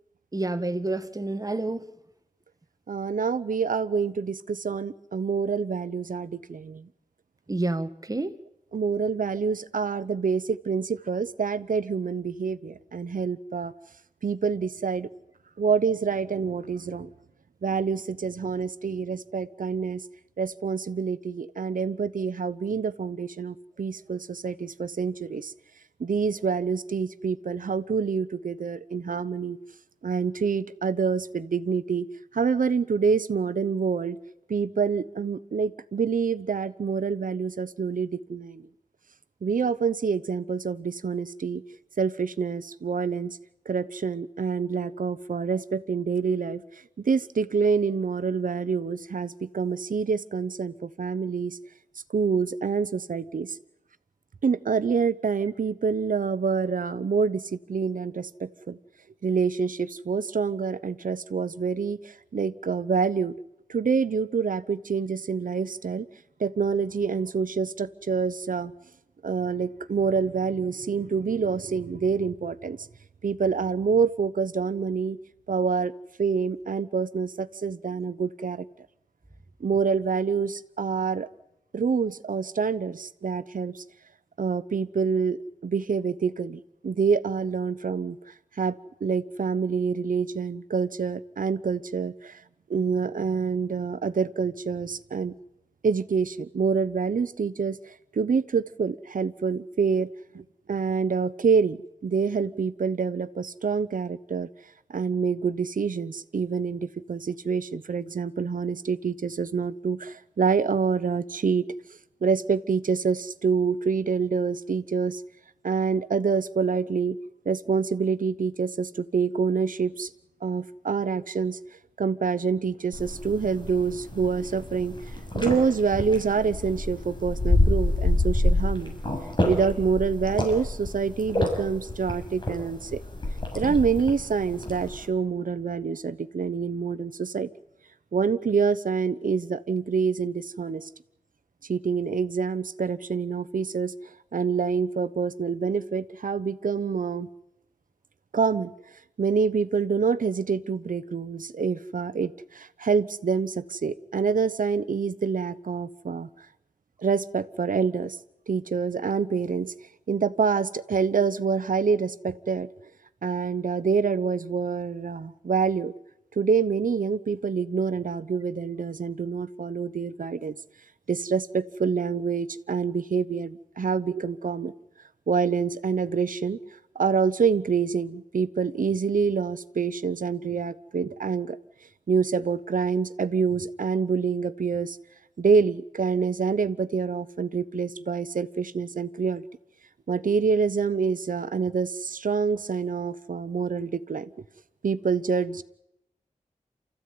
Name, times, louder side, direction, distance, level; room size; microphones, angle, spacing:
voice 1, 0.3-1.8 7.5-8.3, right 2 dB, 25° right, 1.5 m, -28 dB
voice 2, 2.9-6.9 8.7-13.7 14.2-15.1 15.6-17.1 17.6-20.0 20.4-25.5 26.0-29.6 30.0-32.1 32.3-34.2 34.5-38.7 39.4-41.6 42.0-43.4 43.7-46.6 47.0-51.6 52.1-53.6 54.4-58.8 59.2-63.3 63.7-66.1 66.4-68.7 69.2-72.8 73.2-75.2 75.5-75.9 76.2-78.7 79.6-81.3 81.7-83.8 84.4-85.4 85.6-88.2 88.6-88.8 89.0-92.4 92.7-95.3 95.8-104.5 104.9-111.7 112.2-115.2 115.6-117.2 117.4-120.1 120.4-121.6 122.0-129.0 129.5-133.0 133.5-137.5 138.1-140.9 141.7-143.9 144.3-147.3 148.3-148.7 149.2-156.3 157.0-158.2 158.5-159.7 160.1-162.7 163.2-165.9 166.4-170.5 171.1-174.7 175.3-176.6 176.9-181.6 182.1-185.0 185.4-189.4 190.1-194.3 194.8-195.6, right 5 dB, 85° right, 1.0 m, -26 dB
sound 1, 122.9-135.1, left 2 dB, 35° left, 6.2 m, -28 dB
28.5 x 15.0 x 9.5 m
wide cardioid pair, 100°, 14 cm